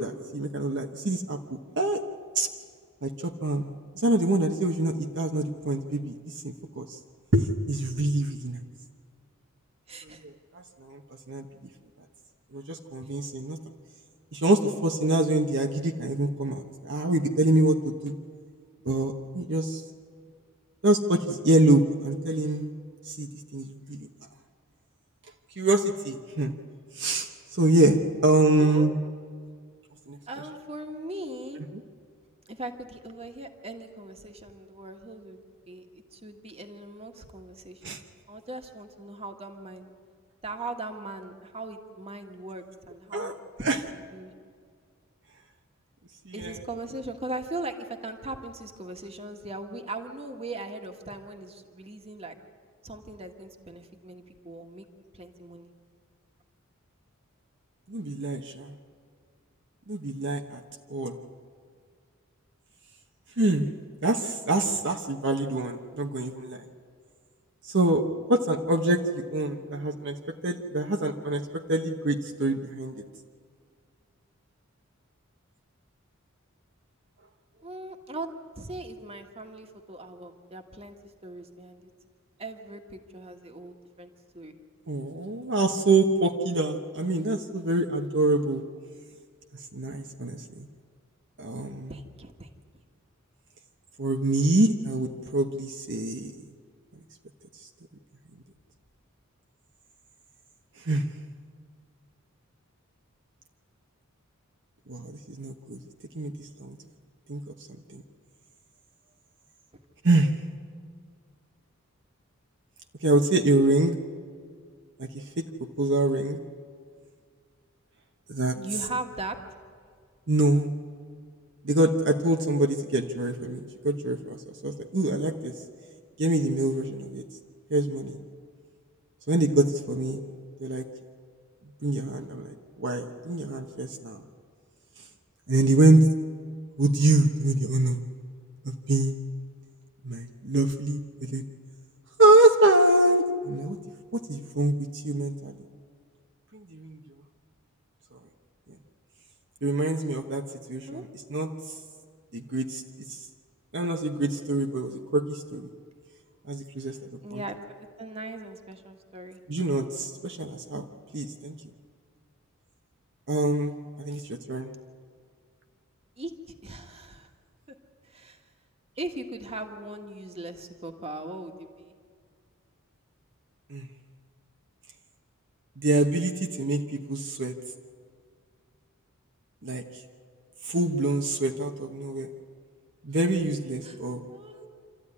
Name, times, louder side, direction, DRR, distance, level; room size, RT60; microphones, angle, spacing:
voice 1, 0.0-2.0 2.3-2.5 3.0-3.7 4.0-7.0 7.3-8.6 10.2-11.0 11.3-11.4 12.5-13.6 14.3-18.1 18.8-19.8 20.8-22.7 23.1-24.0 25.6-26.6 26.9-28.9 30.1-30.2 37.8-38.0 43.1-43.3 43.6-43.8 46.2-46.6 57.9-58.7 59.9-60.6 60.9-61.2 63.4-63.7 64.0-66.6 67.6-68.0 68.3-70.2 70.4-72.9 84.9-88.6 89.7-90.7 91.4-91.9 94.0-96.3 100.8-101.0 104.9-105.8 106.1-106.8 107.3-107.4 107.9-108.0 110.0-110.3 113.0-114.0 115.0-115.4 115.8-116.4 118.3-118.6 120.3-120.7 121.6-125.5 126.2-127.2 127.7-128.2 129.3-130.2 130.6-130.8 131.8-132.5 132.8-134.2 135.5-136.1 136.8-138.0 138.6-139.1 140.0-141.4 142.2-143.8 144.1-145.6 146.5-147.0 149.6-150.4 150.7-151.5 152.3-152.8 153.1-153.2 153.7-155.7 156.5-157.0 157.3-157.4 159.5-160.8 161.1-161.5 163.3-163.7 164.0-164.7 173.7-173.9 175.8-177.5 179.6-179.8 180.6-182.3 183.0-184.2, right 2 dB, 55° right, 4 dB, 1.1 m, -25 dB
voice 2, 9.9-10.2 13.0-13.1 28.2-28.9 30.3-31.6 32.4-35.9 36.1-39.9 40.4-43.3 43.6-44.3 46.3-52.3 52.8-54.8 55.1-55.7 77.6-81.9 82.4-84.6 91.9-92.5 118.5-119.4 130.1-130.4 150.9-151.0 157.2-159.4 164.1-164.2 166.2-167.3 167.7-167.8 168.0-168.4 169.0-171.9 183.8-184.0 184.3-184.7, right 2 dB, 30° right, 5 dB, 1.6 m, -39 dB
26.5 x 14.0 x 9.8 m, 2.1 s
head